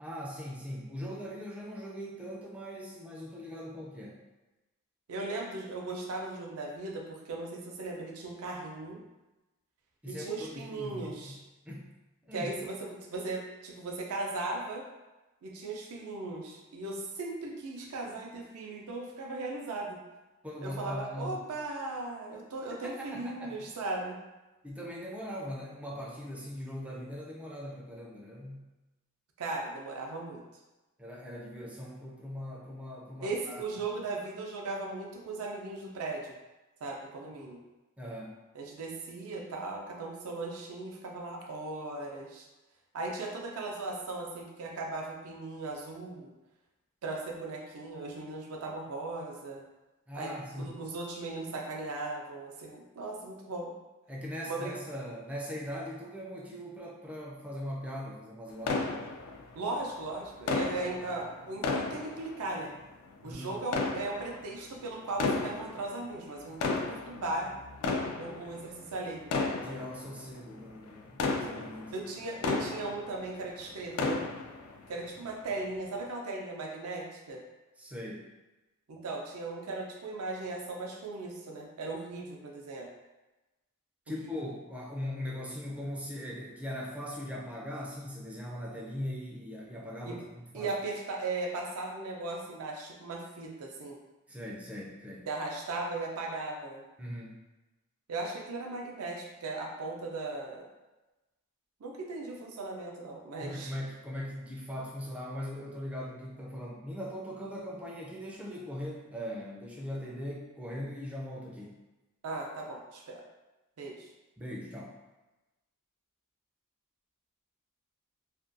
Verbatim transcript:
Ah, sim, sim. O jogo da vida eu já não joguei tanto, mas, mas eu tô ligado qual que é. Eu lembro, eu gostava do jogo da vida, porque eu não sei se você lembra, ele tinha um carrinho E e você tinha os botou pininho. pininhos. Que aí se você, se você, tipo, você casava e tinha os filhinhos. E eu sempre quis casar e ter filho, então eu ficava realizada. Quando Eu botava. falava, opa, eu tô, eu tenho filhinhos, sabe? E também demorava, né? Uma partida assim de jogo da vida era demorada pra caramba, né? Cara, demorava muito. Era, era diversão pra uma, pra uma, pra uma Esse, o tarde. jogo da vida eu jogava muito com os amiguinhos do prédio, sabe, do condomínio. Ah, A gente descia e tal, cada um com seu lanchinho, ficava lá horas. Aí tinha toda aquela zoação assim, porque acabava o pininho azul pra ser bonequinho, os meninos botavam rosa, ah, aí sim. o- os outros meninos sacaneavam, assim, nossa, muito bom. É que Uma nessa, brin- nessa, nessa idade tudo é motivo pra, pra fazer uma piada, fazer uma zoada. Lógico, lógico. E ainda, o intuito tem que implicar, né? O jogo é Uhum. o, é o pretexto pelo qual você vai encontrar os amigos, mas o intuito é perturbar o, o exercício ali. Tirar o sossego do- dos Eu amiguinhos. tinha, eu tinha um também que era de escrever, que era tipo uma telinha, sabe aquela telinha magnética? Sei. Então, tinha um que era tipo imagem e ação, mas com isso, né? Era horrível pra desenhar. Horrível. Tipo, a- um, um negocinho como se eh, que era fácil de apagar, assim, você desenhava na telinha e, e, e apagava tudo muito E, e fácil. aperta, é, passava um negócio embaixo, tipo uma fita, assim, Sei, sei, sei. que arrastava e apagava, né? Uhum. Eu acho que aquilo era magnético, porque a ponta da. Nunca entendi o funcionamento, não, Como é, como é mas. que, como é que de fato funcionava, mas eu, eu tô ligado no que tá falando. Nina, estão tocando a campainha aqui, deixa eu ir correr, é, deixa eu ir atender, correndo e já volto aqui. Ah, tá bom, espera. Beijo. Beijo, tchau.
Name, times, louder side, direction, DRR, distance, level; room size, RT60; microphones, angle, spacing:
voice 1, 0.0-4.2 10.0-11.4 11.7-11.9 12.2-12.5 20.4-21.4 22.8-23.7 24.6-28.7 31.0-33.6 37.4-37.5 38.0-38.4 50.1-50.7 54.1-59.1 63.2-63.6 69.5-71.9 77.8-78.3 84.1-90.7 94.3-95.3 97.0-97.4 103.4-111.8 114.4-115.0, equal, 5° right, -3 dB, 0.4 m, -40 dB
voice 2, 5.1-9.0 10.1-11.4 12.3-14.8 15.4-20.0 20.6-24.2 29.4-30.4 33.2-36.3 36.8-37.6 38.5-42.5 42.9-46.3 47.0-49.7 50.1-50.3 50.6-53.7 54.4-54.7 59.5-62.7 63.2-67.5 68.2-69.4 71.9-74.2 74.9-77.4 78.9-82.9 84.2-84.3 90.1-90.2 90.5-94.0 95.3-96.8 98.1-100.7 101.8-103.7 112.2-113.2 113.8-114.1, right 2 dB, 75° right, 0 dB, 0.5 m, -37 dB
sound 1, 58.6-59.7 60.5-62.8 63.6-64.6 65.1-66.0 66.4-73.4 73.7-74.8 75.3-75.4 76.0-76.1, left 3 dB, 80° left, 0.3 m, -34 dB
2.5 x 2.2 x 2.5 m, 1.1 s
head